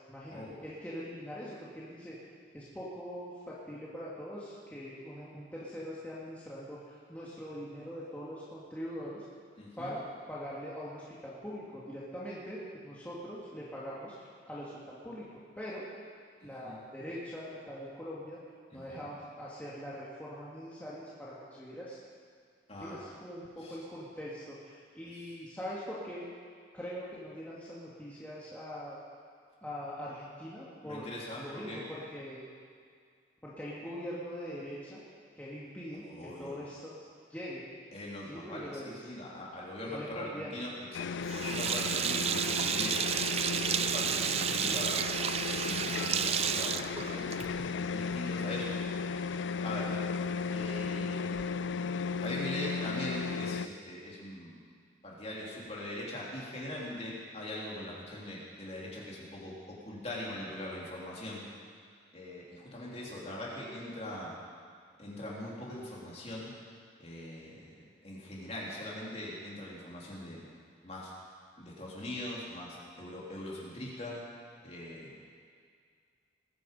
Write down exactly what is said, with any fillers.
Imagínate, él quiere eliminar eso porque él dice, es poco factible para todos que un, un tercero esté administrando nuestro dinero de todos los contribuidores Ujú. para pagarle a un hospital público. Directamente, nosotros le pagamos al hospital público, pero Ujú. la derecha acá de Colombia no Ujú. deja hacer las reformas necesarias para conseguir esto. Sí, ese es Ah, como un poco el contexto. ¿Y sabes por qué creo que no llegan esas noticias a, a Argentina? me Por interesa, lo ¿por mismo, qué? porque, porque hay un gobierno de derecha que él impide que todo Obvio. esto llegue. Eh, no- Sí, normal, pero sí, sí, es, a- a- al gobierno no le actual conviene. argentino, exacto, el gobierno actual argentino le conviene que pase una medida distintas, distintas a ellos. A ver, eh, Javier Milei también es, este, es un partidario súper de derecha y generalmente hay algo con la cuestión de, de la derecha que es un poco ocultar y manipular la información. Eh, y justamente eso, la verdad que entra, entra muy poca información eh, en general, solamente entra la información de más de Estados Unidos, más euro- eurocentrista. eh,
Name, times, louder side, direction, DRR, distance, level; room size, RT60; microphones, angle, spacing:
voice 1, 0.1-2.2 2.5-9.2 9.8-15.3 15.6-15.8 16.4-18.4 18.7-22.0 22.8-26.3 26.7-29.0 29.6-32.5 33.4-35.0 35.4-37.0 37.3-37.7 38.3-38.9 39.9-40.5, equal, 10° left, -8 dB, 1.9 m, -42 dB
voice 2, 9.6-10.0 16.6-16.8 18.7-19.1 22.7-23.0 23.6-23.8 25.0-25.3 30.8-31.9 36.0-36.6 37.9-43.0 43.5-45.1 45.4-49.2 49.6-49.9 50.5-51.2 52.2-54.6 55.0-61.5 62.1-64.3 65.0-66.5 67.0-70.5 70.8-71.1 71.6-74.2 74.6-75.1, left 1 dB, 35° left, -4 dB, 3.2 m, -42 dB
sound 1, 40.9-53.7, left 5 dB, 85° left, 0.4 m, -35 dB
Sink (filling or washing), 41.3-47.7, right 8 dB, 35° right, 0.3 m, -32 dB
20.5 x 9.7 x 5.3 m, 2.1 s
head